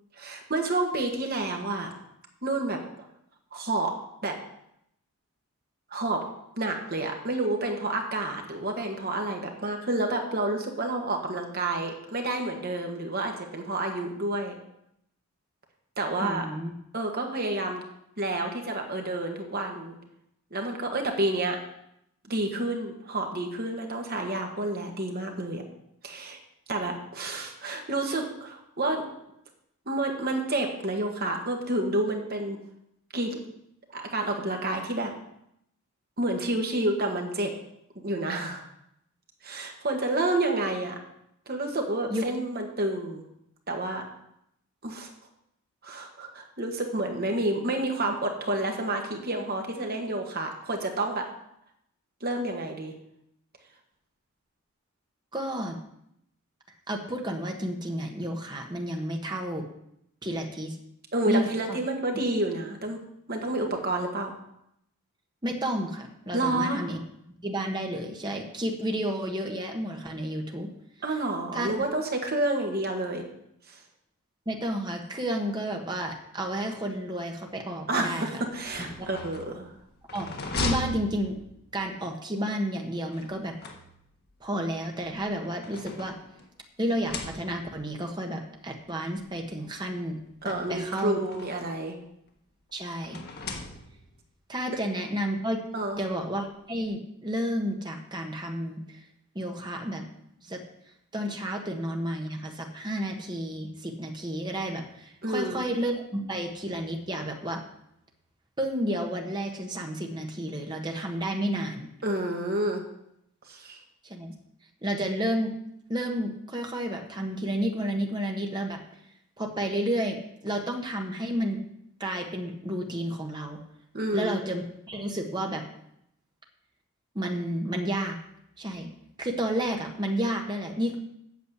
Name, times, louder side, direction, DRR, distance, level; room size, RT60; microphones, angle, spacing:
voice 1, 0.2-1.9 2.4-3.1 3.5-3.9 4.2-4.3 5.9-6.2 6.5-14.5 16.0-16.4 16.9-17.8 18.2-20.0 20.5-21.6 22.3-25.6 26.0-26.4 26.7-29.0 29.8-32.6 33.1-33.4 33.9-35.1 36.2-37.5 38.0-38.6 39.4-41.0 41.5-43.2 43.7-44.0 44.8-45.1 45.8-51.2 52.2-52.9 61.1-63.0 63.3-64.3 66.3-66.9 71.0-73.2 73.7-73.8 77.9-79.7 90.4-92.0 94.7-94.8 95.7-96.0 105.2-105.6 112.0-112.8 113.5-113.8 123.9-124.4, right 2 dB, 45° right, 3 dB, 1.7 m, -29 dB
voice 2, 16.2-16.7 42.1-42.2 55.3-55.8 56.9-59.6 60.2-60.8 61.3-61.8 65.4-67.0 67.4-70.7 71.5-71.7 74.4-78.4 80.1-80.3 80.5-81.4 81.7-83.5 84.4-86.1 86.8-91.2 92.7-93.2 94.5-95.6 96.0-99.0 99.3-100.1 100.4-100.6 101.1-107.6 108.6-111.9 114.0-114.3 114.8-115.5 115.9-118.8 119.4-120.2 120.4-121.6 122.0-123.6 124.1-125.6 127.1-128.2 128.6-128.9 129.2-130.9, equal, 20° right, 2 dB, 1.3 m, -31 dB
sound 1, 78.5-81.8 83.1-84.3 85.1-86.5 86.9-87.8 88.8-88.9 89.2-89.3 90.5-91.8 93.0-94.2, left 2 dB, 50° left, 1.4 m, -37 dB
8.4 x 6.7 x 8.1 m, 0.76 s
head